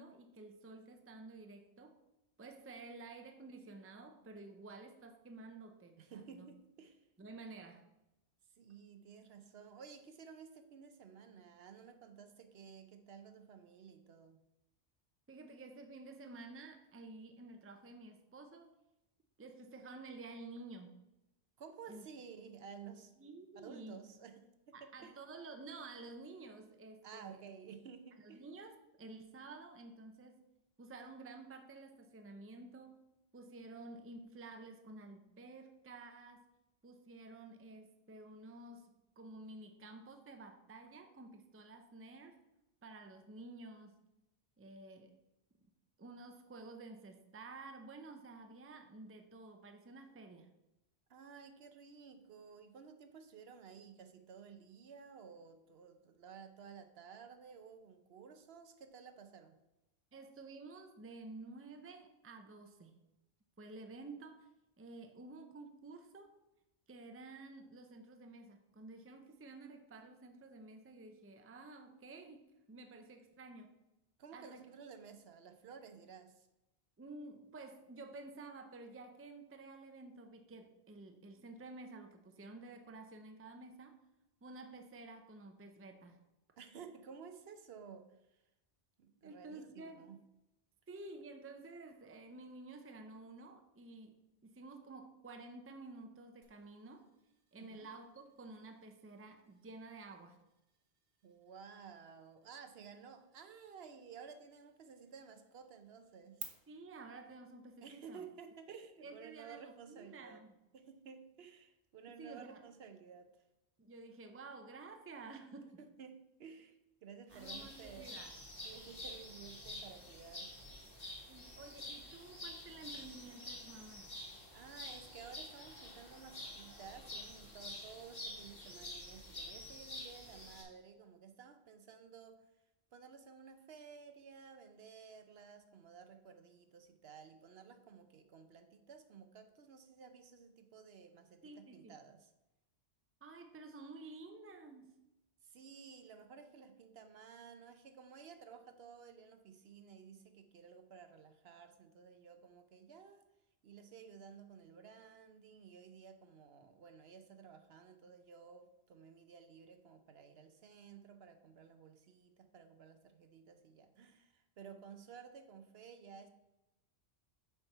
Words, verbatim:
y que el sol te está dando directo, puedes traer el aire acondicionado, pero igual estás quemándote. O sea, no, no hay manera. Sí, tienes razón. Oye, ¿qué hicieron este fin de semana? Ah, no me contaste qué, qué tal con tu familia y todo. Fíjate que este fin de semana, ahí en el trabajo de mi esposo, les festejaron el Día del Niño. ¿Cómo así? A los Y adultos. a, a todos los, no, a los niños, Ah, ok. este, a los niños el sábado, entonces usaron gran parte del estacionamiento, pusieron inflables con albercas, pusieron este, unos como mini campos de batalla con pistolas Nerf para los niños, eh, unos juegos de encestar, bueno, o sea, había de todo, parecía una feria. Ay, qué rico. ¿Y cuánto tiempo estuvieron ahí? ¿Casi todo el día o to- to- la- toda la tarde? ¿Hubo concursos? ¿Qué tal la pasaron? Estuvimos de nueve a doce. Fue el evento. Eh, hubo un concurso que eran los centros de mesa. Cuando dijeron que se iban a rifar los centros de mesa, yo dije, ah, ok, me pareció extraño. ¿Cómo que los Hasta que, centros de mesa? Las flores, dirás. mm, pues yo pensaba, pero ya que entré al evento, vi que el, el centro de mesa, lo que pusieron de decoración en cada mesa, una pecera con un pez beta. ¿Cómo es eso? Entonces, Rarísimo. sí, y entonces eh, mi niño se ganó uno y hicimos como cuarenta minutos de camino en el auto con una pecera llena de agua. Wow. Ah, se ganó. Ay, ahora tienen un pececito de mascota entonces. Sí, ahora tenemos un pececito. Ese Una día nueva de responsabilidad. locura. Una Sí, o nueva sea, responsabilidad. yo dije, wow, gracias. Gracias por Algo más darnos que este, cuidar. este servicio para cuidar. Sí, oye, ¿y tú cuál es el emprendimiento de tu mamá? Ah, es que ahora estamos juntando mascotitas y hemos estado todo este fin de semana en eso. Como ya se viene el Día de la Madre, como que estamos pensando ponerlas en una feria, venderlas, como dar recuerditos y tal, y ponerlas como que con plantitas, como cactus. No sé si has visto ese tipo de Sí, macetitas sí, sí. pintadas. Ay, pero son muy lindas. Sí, lo mejor es que las pinta a mano, es que como ella trabaja todo el día en la oficina y dice que quiere algo para relajarse, entonces yo como que ya, y le estoy ayudando con el branding y hoy día como, bueno, ella está trabajando, entonces yo tomé mi día libre como para ir al centro, para comprar las bolsitas, para comprar las tarjetitas y ya. Pero con suerte, con fe, ya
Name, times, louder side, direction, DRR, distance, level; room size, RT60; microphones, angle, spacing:
voice 1, 0.0-1.9 2.4-6.5 7.2-7.9 15.3-18.7 19.4-21.0 21.9-22.1 23.2-24.0 24.7-27.4 28.2-30.5 30.8-33.0 33.3-36.5 36.8-42.4 42.8-44.0 44.6-45.2 46.0-50.5 60.1-62.9 63.6-64.5 64.8-66.3 66.9-73.8 74.3-74.9 77.0-84.0 84.4-86.2 89.2-90.1 90.9-97.1 97.5-100.4 106.7-108.2 109.0-110.5 112.1-112.6 113.8-115.8 117.3-118.3 121.3-124.1 141.4-142.0 143.2-145.0, right 3 dB, 15° right, 6 dB, 0.5 m, -52 dB
voice 2, 6.0-7.1 8.6-14.4 21.6-23.1 23.6-25.2 27.0-28.4 51.1-59.6 74.2-76.5 86.6-88.4 89.0-90.2 97.6-97.9 101.2-106.5 107.8-110.4 110.7-113.3 115.8-118.2 118.6-120.5 124.5-132.4 132.9-142.3 145.4-153.2 153.6-166.3, right 6 dB, 70° right, 9 dB, 0.9 m, -54 dB
sound 1, 96.4-106.4, right 7 dB, 85° right, 1.3 m, -59 dB
sound 2, 117.3-130.6, left 1 dB, 65° left, 2.5 m, -49 dB
7.0 x 4.3 x 5.5 m, 0.92 s
omnidirectional pair, 1.1 m